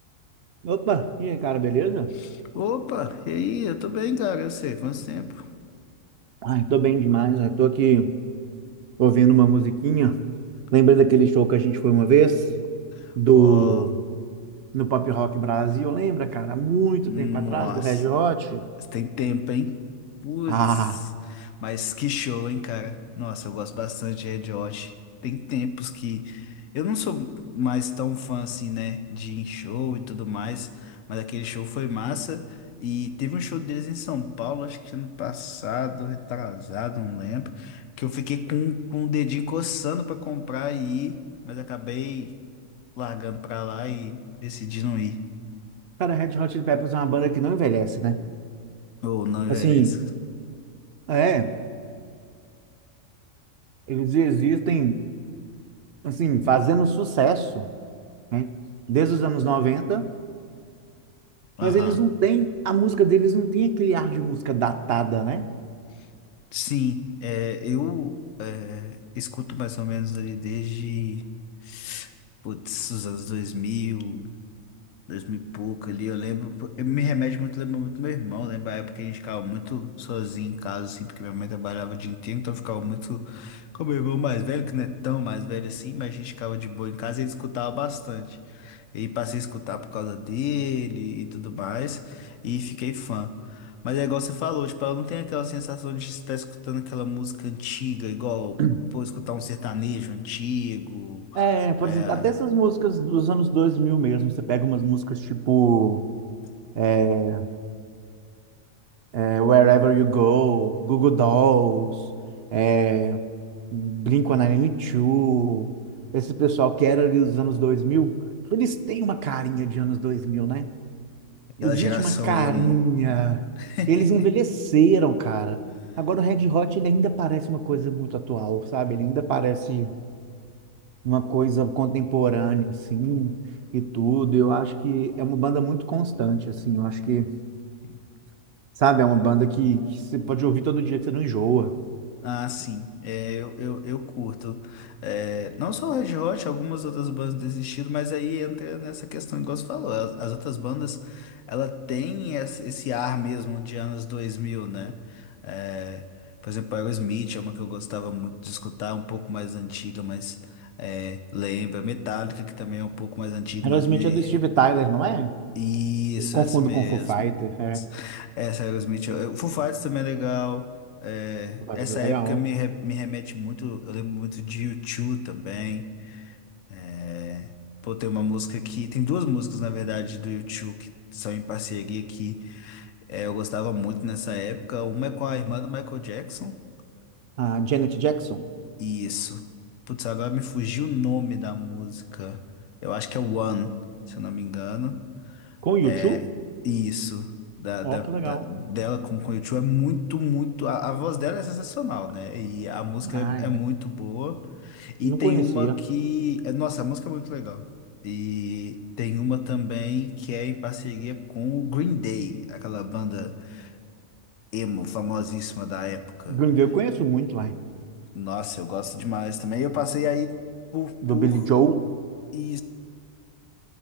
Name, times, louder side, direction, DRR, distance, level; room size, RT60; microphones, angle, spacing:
voice 1, 0.6-2.1 6.4-8.1 9.0-10.2 10.7-12.5 13.2-13.9 14.7-18.6 20.5-20.9 46.0-48.2 49.5-49.9 51.1-51.5 53.9-55.0 56.0-57.6 58.3-58.5 58.9-60.1 61.6-65.5 98.6-98.8 101.3-106.0 106.8-107.5 109.1-112.0 112.5-113.2 113.7-115.7 116.1-118.2 118.5-120.7 121.6-123.4 123.9-125.6 126.0-129.9 131.0-133.3 133.7-137.3 138.8-141.7 163.6-165.3 166.2-167.8 171.7-172.4 187.4-188.4 195.6-196.2 197.8-198.4 203.0-203.6 205.0-205.8 216.3-217.5 221.0-221.8, right 7 dB, 60° right, 12 dB, 0.7 m, -22 dB
voice 2, 2.5-5.5 13.0-13.9 17.1-18.0 18.9-19.8 20.2-20.6 21.3-24.9 25.2-42.3 43.0-45.2 49.0-50.0 61.6-62.0 66.5-71.2 71.6-72.1 72.4-74.3 75.1-98.6 98.9-101.5 101.8-102.3 121.6-122.8 123.6-124.3 137.8-138.0 142.2-156.0 156.4-164.4 165.6-167.3 167.7-170.7 171.0-176.4 176.7-177.5 177.8-186.5 188.8-189.4 189.9-192.4 192.8-193.7 194.1-195.5 195.8-196.2 196.6-197.3 197.6-207.6 208.0-213.7 214.5-216.4 218.1-220.4 220.7-221.4 222.3-222.6, left 8 dB, 75° left, 11 dB, 1.0 m, -30 dB
10.5 x 9.8 x 8.8 m, 2.3 s
omnidirectional pair, 1.4 m